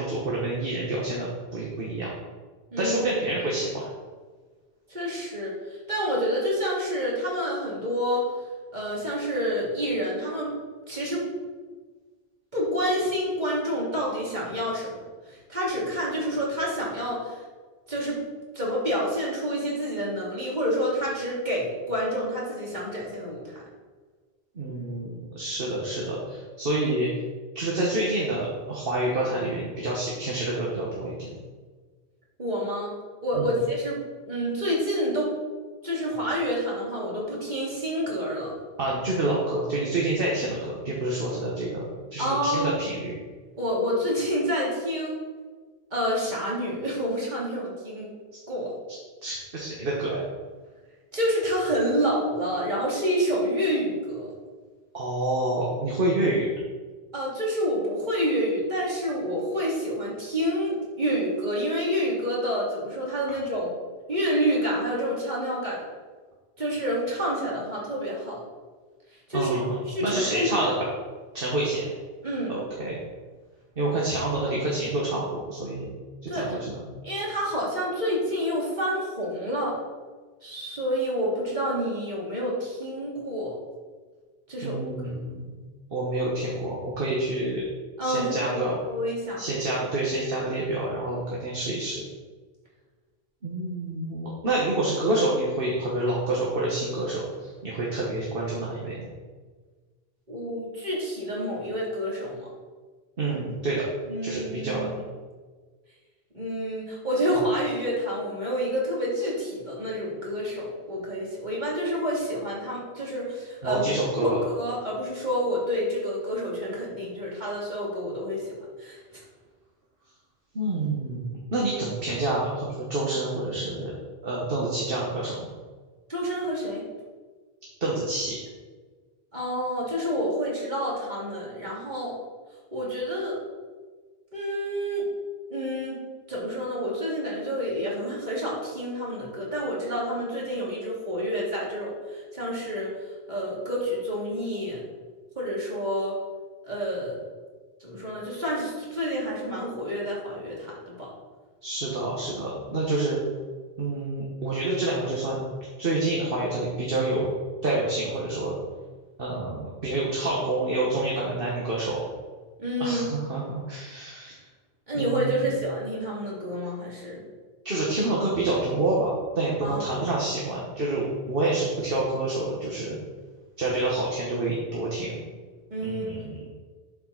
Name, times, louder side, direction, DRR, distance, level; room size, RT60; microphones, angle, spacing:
voice 1, 0.0-2.1 2.8-3.9 24.6-27.1 27.6-31.3 33.3-33.6 38.8-41.8 42.1-43.1 49.2-50.2 54.9-56.5 69.3-69.7 70.0-70.7 71.3-71.9 72.5-73.0 73.8-75.9 76.2-76.8 84.6-85.5 85.9-87.6 88.0-88.8 89.4-92.0 93.4-99.1 103.2-103.8 104.2-104.9 113.6-114.4 120.5-123.9 124.2-125.5 127.8-128.4 151.6-153.2 153.8-155.4 155.8-157.3 157.6-158.6 159.2-162.0 162.8-164.3 164.9-165.5 167.7-173.0 173.6-175.2 175.8-176.5, right 2 dB, 60° right, -4 dB, 1.6 m, -28 dB
voice 2, 2.7-3.2 4.9-8.3 8.7-10.5 10.9-11.3 12.5-15.0 15.3-17.4 17.9-18.2 18.5-23.5 32.4-32.9 33.2-35.3 35.8-38.5 42.2-42.8 43.6-45.1 45.9-48.1 48.5-48.7 51.1-54.3 57.1-63.7 64.1-65.8 66.6-68.4 69.3-70.7 72.2-72.6 76.3-76.5 77.0-79.8 80.4-83.6 84.5-84.8 85.1-85.2 88.0-88.6 88.9-89.4 100.3-102.5 104.0-105.0 106.3-113.8 114.2-119.0 126.1-126.8 129.3-132.1 132.7-133.4 134.3-135.1 135.5-136.0 136.3-142.9 143.3-144.8 145.4-146.2 146.6-147.2 147.8-151.1 162.6-163.0 164.9-167.2 169.6-170.1 175.7-176.3, equal, 45° right, -5 dB, 2.9 m, -28 dB
11.5 x 5.5 x 4.1 m, 1.4 s
omnidirectional pair, 1.0 m